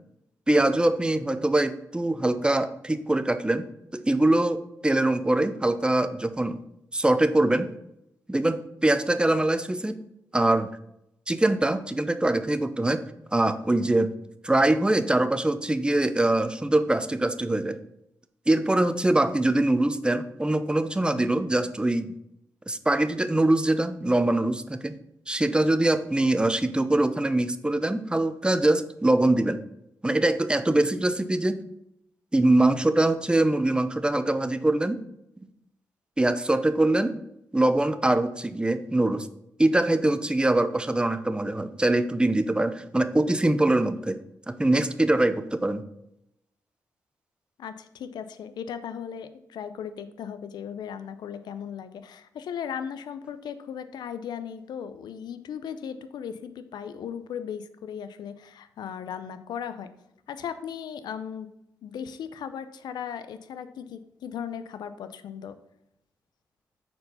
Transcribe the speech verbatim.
পেঁয়াজও আপনি হয়তোবা একটু হালকা ঠিক করে কাটলেন, তো এগুলো তেলের উপরে হালকা যখন সটে করবেন দেখবেন পেঁয়াজটা ক্যারামেলাইজ হয়েছে। আর চিকেনটা চিকেনটা একটু আগে থেকে করতে হয়, ওই যে ফ্রাই হয়ে চারপাশে হচ্ছে গিয়ে সুন্দর প্লাস্টিক প্লাস্টিক হয়ে যায়। এরপরে হচ্ছে বাকি যদি নুডলস দেন, অন্য কোনো কিছু না দিলেও জাস্ট ওই স্প্যাগেটিটা নুডলস যেটা লম্বা নুডলস থাকে সেটা যদি আপনি সিদ্ধ করে ওখানে মিক্স করে দেন, হালকা জাস্ট লবণ দিবেন। মানে এটা একটু এত বেসিক রেসিপি যে এই মাংসটা হচ্ছে মুরগির মাংসটা হালকা ভাজি করলেন, পেঁয়াজ সটে করলেন, লবণ আর হচ্ছে গিয়ে নুডলস, এটা খাইতে হচ্ছে গিয়ে আবার অসাধারণ একটা মজা হয়। চাইলে একটু ডিম দিতে পারেন, মানে অতি সিম্পলের মধ্যে আপনি নেক্সট এটা ট্রাই করতে পারেন। আচ্ছা ঠিক আছে, এটা তাহলে ট্রাই করে দেখতে হবে যে এইভাবে রান্না করলে কেমন লাগে। আসলে রান্না সম্পর্কে খুব একটা আইডিয়া নেই, তো ওই ইউটিউবে যেটুকু রেসিপি পাই ওর উপরে বেস করেই আসলে আহ, রান্না করা হয়। আচ্ছা আপনি আম, দেশি খাবার ছাড়া এছাড়া কি কি কি ধরনের খাবার পছন্দ?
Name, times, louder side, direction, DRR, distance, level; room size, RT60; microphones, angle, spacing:
voice 1, 0.5-3.6 3.9-6.6 6.9-7.7 8.3-10.0 10.3-10.7 11.3-13.0 13.3-14.1 14.4-17.8 18.5-22.1 22.7-25.0 25.3-29.6 30.0-31.6 32.3-35.0 36.2-37.1 37.5-39.3 39.6-44.2 44.5-45.8, right 2 dB, 15° right, 11 dB, 0.7 m, -23 dB
voice 2, 47.6-59.9 60.3-61.5 61.8-65.5, left 8 dB, 80° left, 11 dB, 0.5 m, -37 dB
6.5 x 4.6 x 5.5 m, 0.81 s
cardioid pair, 55°, 7 cm